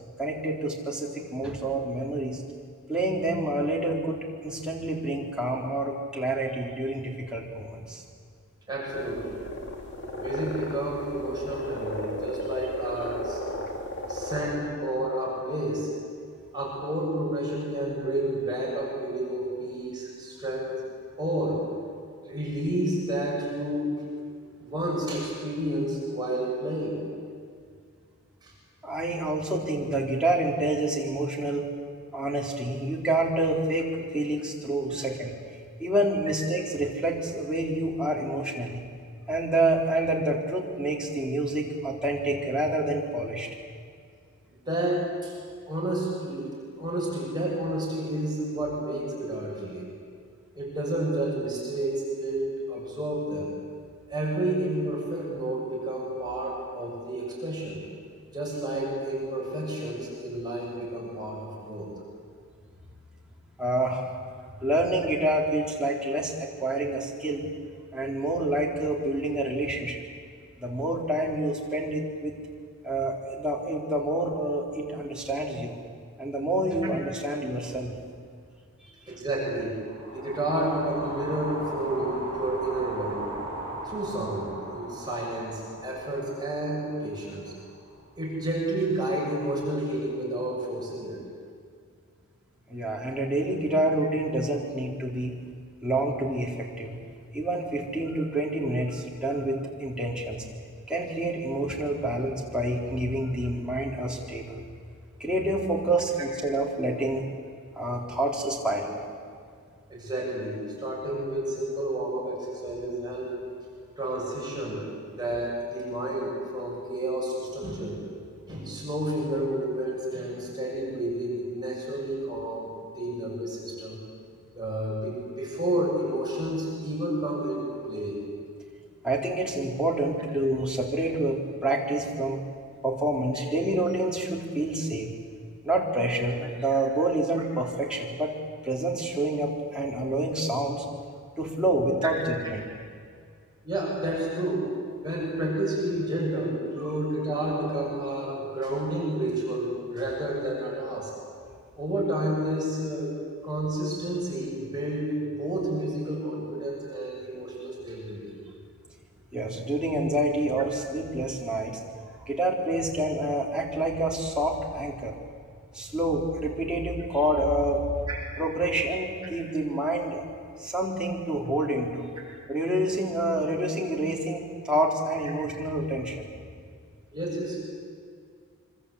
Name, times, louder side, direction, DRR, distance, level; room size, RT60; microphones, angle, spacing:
voice 1, 0.2-2.4 2.9-8.0 28.8-31.7 32.1-35.4 35.8-38.8 39.3-43.5 63.6-64.0 64.6-67.5 67.9-70.0 70.6-72.4 72.8-75.8 76.2-78.0 78.8-79.2 92.7-95.3 95.8-97.0 97.3-100.4 100.9-104.6 105.2-107.3 107.8-109.0 129.0-132.4 132.8-135.1 135.6-138.4 138.6-140.8 141.4-142.7 159.3-161.8 162.3-165.2 165.7-167.9 168.4-170.2 170.6-172.1 172.5-176.3, right 1 dB, 5° right, -3 dB, 4.1 m, -28 dB
voice 2, 8.7-9.4 10.2-13.4 14.1-15.9 16.5-20.8 21.2-21.6 22.2-24.0 24.6-27.0 28.4-28.5 44.5-45.3 45.7-49.9 50.6-53.5 54.1-57.8 58.3-61.9 79.1-79.8 80.1-83.3 83.9-87.5 88.2-91.2 109.9-113.4 114.0-114.8 115.2-118.0 118.5-124.0 124.5-128.2 143.6-144.7 145.0-151.1 151.8-153.2 153.4-158.4 168.1-168.2 177.1-177.6, right 1 dB, 20° right, -4 dB, 7.1 m, -30 dB
sound 1, 8.9-14.5, left 1 dB, 55° left, 3.7 m, -35 dB
sound 2, 79.8-88.0, right 1 dB, 25° left, 7.9 m, -38 dB
26.5 x 25.5 x 8.5 m, 2.1 s
head